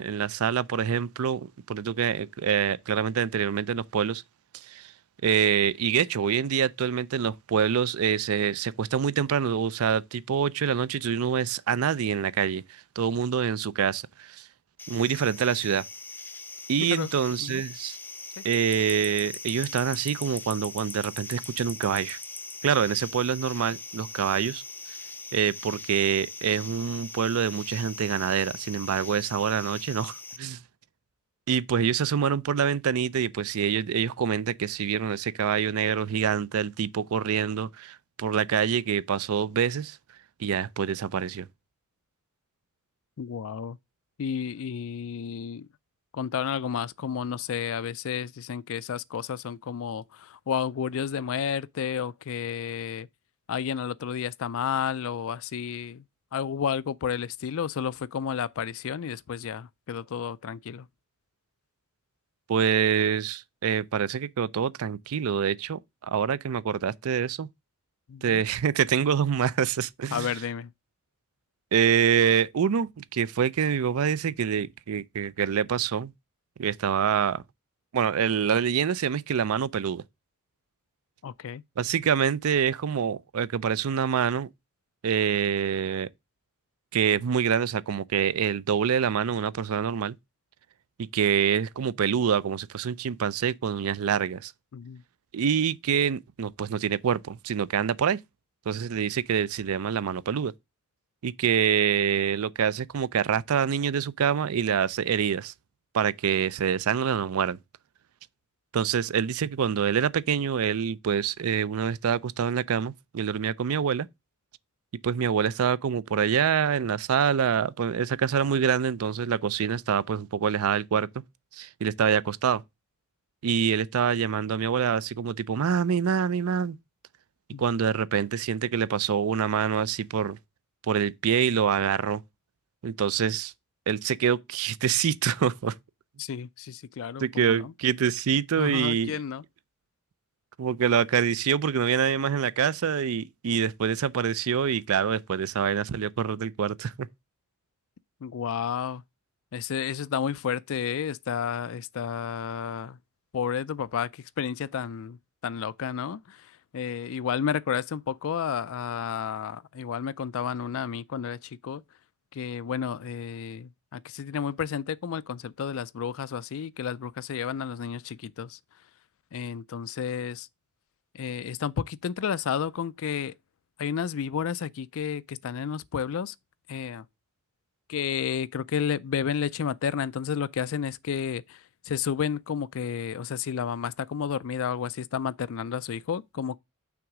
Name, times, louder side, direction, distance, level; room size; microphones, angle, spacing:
voice 1, 0.0-4.2 4.5-4.9 5.2-12.6 13.0-14.4 14.9-15.8 16.7-18.0 18.4-22.2 22.6-24.6 25.3-30.6 31.5-40.0 40.4-41.4 62.5-65.8 66.1-67.5 68.2-70.3 71.7-76.1 76.6-77.4 77.9-80.0 81.8-84.5 85.0-86.1 86.9-90.1 91.1-94.5 95.3-98.2 98.7-100.5 101.2-105.5 105.9-107.6 108.7-114.1 115.0-121.1 121.5-122.6 123.4-126.8 127.6-130.4 130.9-132.2 132.8-133.5 133.9-135.7 137.2-139.1 140.6-147.1, right 7 dB, 80° right, 0.4 m, -26 dB
sound 1, 14.8-30.4, left 3 dB, 10° left, 0.5 m, -41 dB
voice 2, 43.2-43.8 44.2-45.7 46.1-53.1 53.5-56.0 56.3-60.9 68.1-68.4 70.1-70.7 81.2-81.6 94.7-95.0 127.5-127.6 136.2-137.7 138.6-139.4 148.2-149.0 149.5-153.0 153.3-155.2 155.4-156.5 156.7-161.8 162.3-168.6 169.3-170.5 171.1-173.3 173.8-176.3 176.7-177.0 177.9-181.6 181.9-186.6, left 7 dB, 65° left, 0.4 m, -31 dB
6.0 x 3.6 x 6.0 m
head